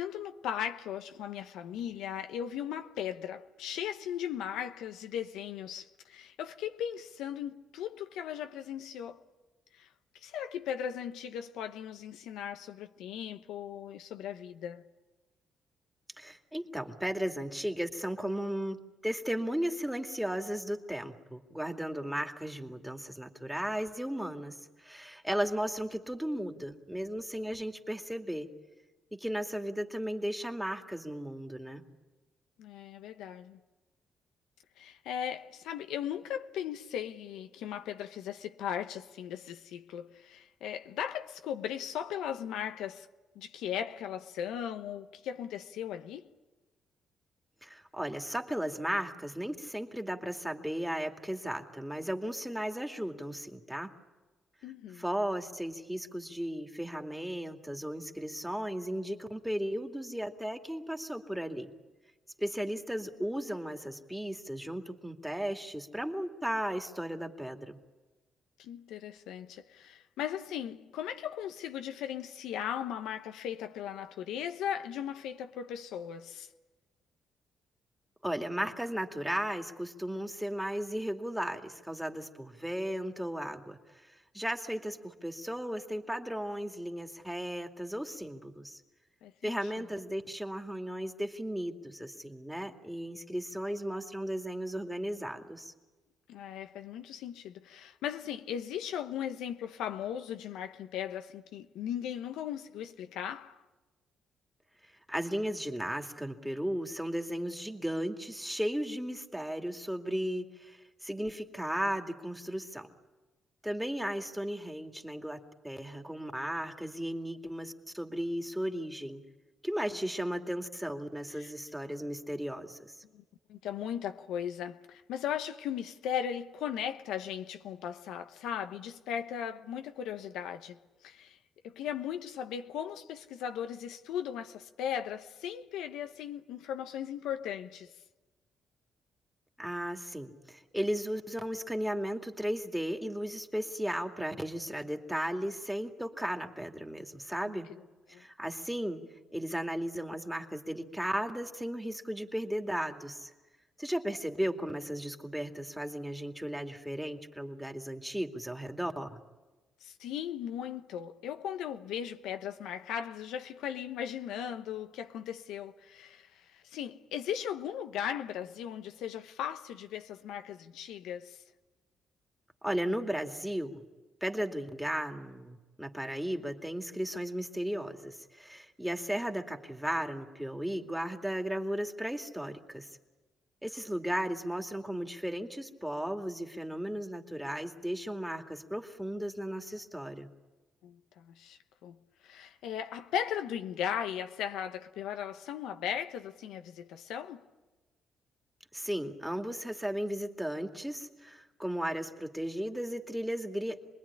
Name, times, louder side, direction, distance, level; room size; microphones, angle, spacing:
voice 1, 0.0-9.2 9.7-9.9 10.1-14.9 32.6-33.6 34.8-43.1 43.3-46.2 54.6-55.0 68.6-76.5 89.2-89.7 96.3-103.6 119.9-120.0 121.4-121.5 123.1-123.2 123.5-131.4 131.6-137.9 148.1-148.2 159.8-171.4 190.8-192.0 192.2-197.5, left 9 dB, 90° left, 1.0 m, -37 dB
voice 2, 16.2-28.5 29.1-31.8 47.6-53.9 54.9-61.7 62.4-67.8 78.2-83.8 84.3-88.8 89.4-95.7 105.1-112.9 113.6-119.2 119.6-123.0 139.6-147.7 148.2-149.0 149.3-153.3 153.8-159.1 172.6-173.8 174.2-182.9 183.6-190.3 198.7-203.8, equal, 5° right, 2.5 m, -35 dB
27.5 x 21.0 x 9.9 m
cardioid pair, 90°, 0 cm